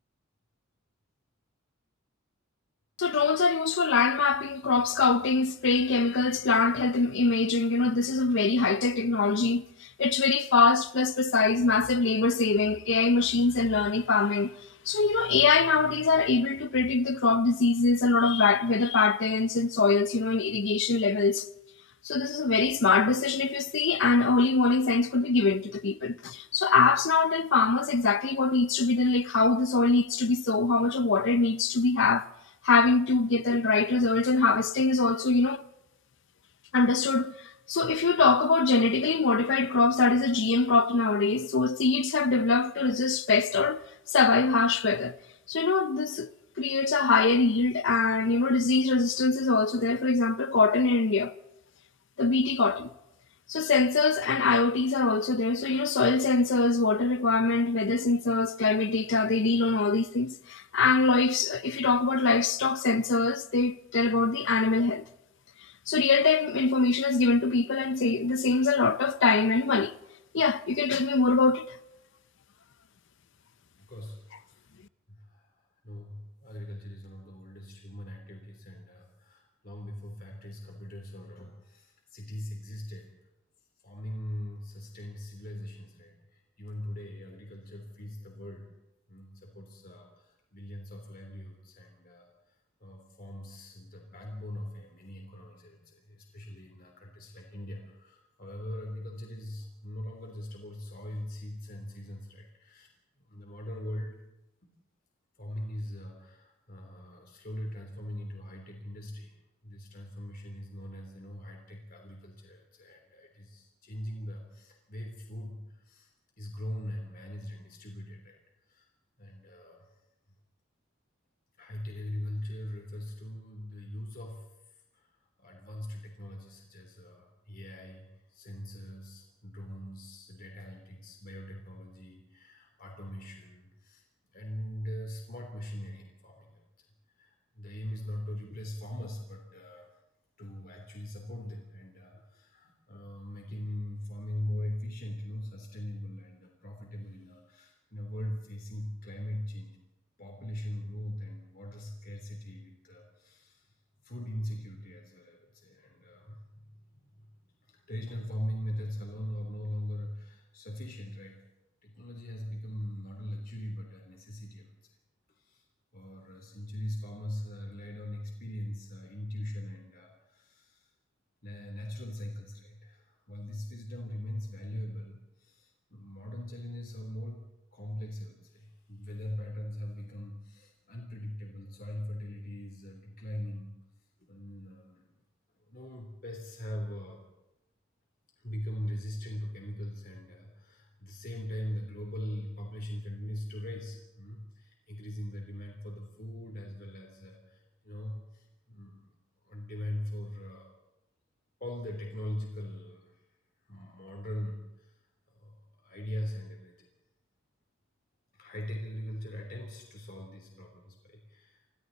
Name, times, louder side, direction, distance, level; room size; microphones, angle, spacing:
voice 1, 3.0-14.5 14.9-21.5 22.0-32.3 32.6-35.6 36.7-37.3 37.7-43.8 44.1-45.2 45.5-46.3 46.6-51.3 52.2-52.9 53.5-65.0 65.9-70.0 70.3-71.8, left 4 dB, 65° left, 0.7 m, -23 dB
voice 2, 73.8-74.2 74.5-74.7 75.1-75.5 75.8-83.1 83.8-88.7 89.1-90.2 90.5-92.3 92.8-102.9 103.3-104.1 105.4-109.3 109.6-115.6 115.9-116.1 116.4-118.4 118.7-118.9 119.2-119.9 121.6-124.4 124.9-125.0 125.4-134.0 134.3-136.6 137.2-139.9 140.4-149.7 150.2-153.7 154.0-156.4 157.7-161.4 161.8-164.7 165.5-165.6 165.9-170.8 171.4-177.4 177.7-183.8 184.2-185.1 185.7-187.3 188.4-197.6 197.8-199.1 199.4-200.7 201.6-203.1 203.7-204.7 205.4-205.6 205.8-206.9 208.3-211.6, left 1 dB, 45° left, 3.3 m, -40 dB
28.0 x 22.5 x 4.1 m
head